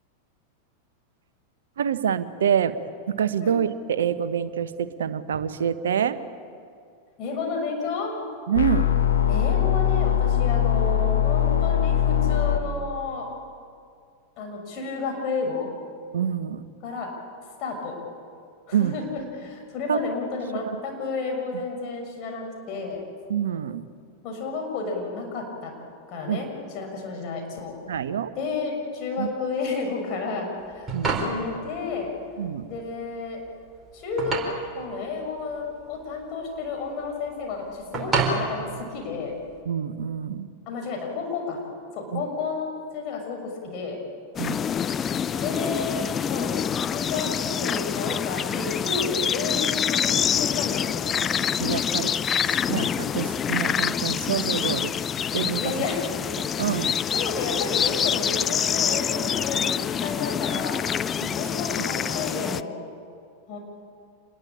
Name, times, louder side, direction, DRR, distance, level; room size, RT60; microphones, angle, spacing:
voice 1, 1.8-2.8 3.1-6.2 8.5-8.9 16.1-16.6 18.7-18.9 19.9-20.0 20.6-20.8 23.3-23.9 26.3-26.4 27.9-28.3 29.2-29.3 30.9-31.2 32.4-32.7 39.7-40.5 42.1-42.2 44.4-44.7 51.6-52.2 52.4-54.9 55.3-55.7 56.4-56.9 61.2-61.3, right 8 dB, 65° right, 12 dB, 1.1 m, -26 dB
voice 2, 7.2-8.1 9.3-13.3 14.4-15.7 16.8-17.1 17.6-17.9 18.7-23.0 24.2-25.7 26.1-26.5 26.7-27.8 28.4-32.1 32.7-33.4 33.9-34.4 34.7-39.3 40.7-41.6 41.9-42.7 42.9-44.0 45.3-51.3 55.6-56.1 56.7-60.9 61.2-62.8 63.5-63.6, left 4 dB, 40° left, 1 dB, 6.7 m, -31 dB
sound 1, 8.6-12.6, left 9 dB, 70° left, 1.5 m, -21 dB
sound 2, 30.6-39.6, right 3 dB, 15° right, 4.9 m, -31 dB
sound 3, 44.4-62.6, left 8 dB, 25° left, 0.6 m, -26 dB
27.0 x 21.0 x 8.9 m, 2.3 s
figure-of-eight pair, 90°, 0 cm